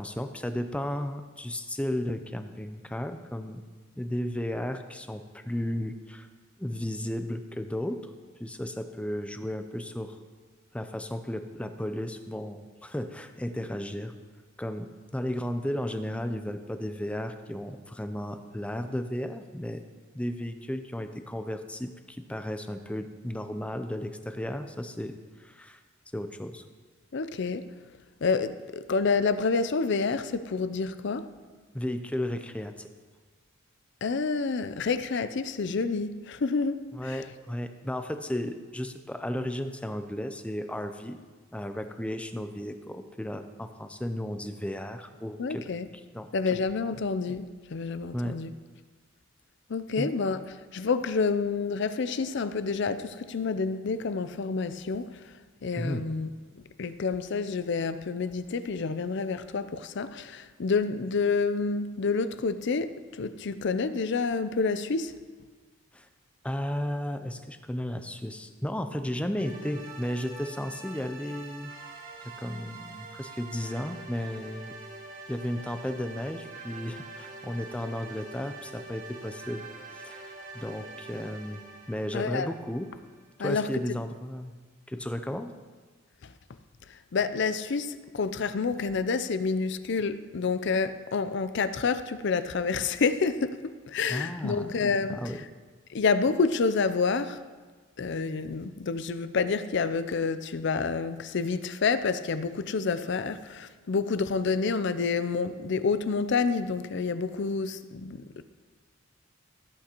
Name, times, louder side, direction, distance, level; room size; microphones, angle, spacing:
voice 1, 0.0-3.6 4.0-6.3 6.6-8.1 8.4-10.2 10.7-14.1 14.6-19.8 20.1-25.8 26.1-26.6 31.7-32.9 36.9-41.2 41.5-45.7 46.1-46.3 48.1-48.4 50.0-50.1 55.8-56.1 65.9-66.1 66.4-71.7 72.2-74.7 75.3-79.7 79.9-81.6 81.9-82.9 83.4-84.5 84.9-85.5 94.1-94.8 95.1-95.4, left 1 dB, 5° left, 0.5 m, -34 dB
voice 2, 27.1-27.7 28.2-31.3 34.0-37.2 45.4-45.9 46.3-48.5 49.7-50.4 50.7-55.3 55.6-65.1 82.1-82.5 83.4-83.8 86.2-86.3 86.9-95.2 95.9-97.4 98.0-108.4, left 4 dB, 60° left, 0.5 m, -28 dB
sound 1, 69.4-83.6, right 3 dB, 80° right, 2.8 m, -45 dB
16.5 x 8.5 x 3.0 m
head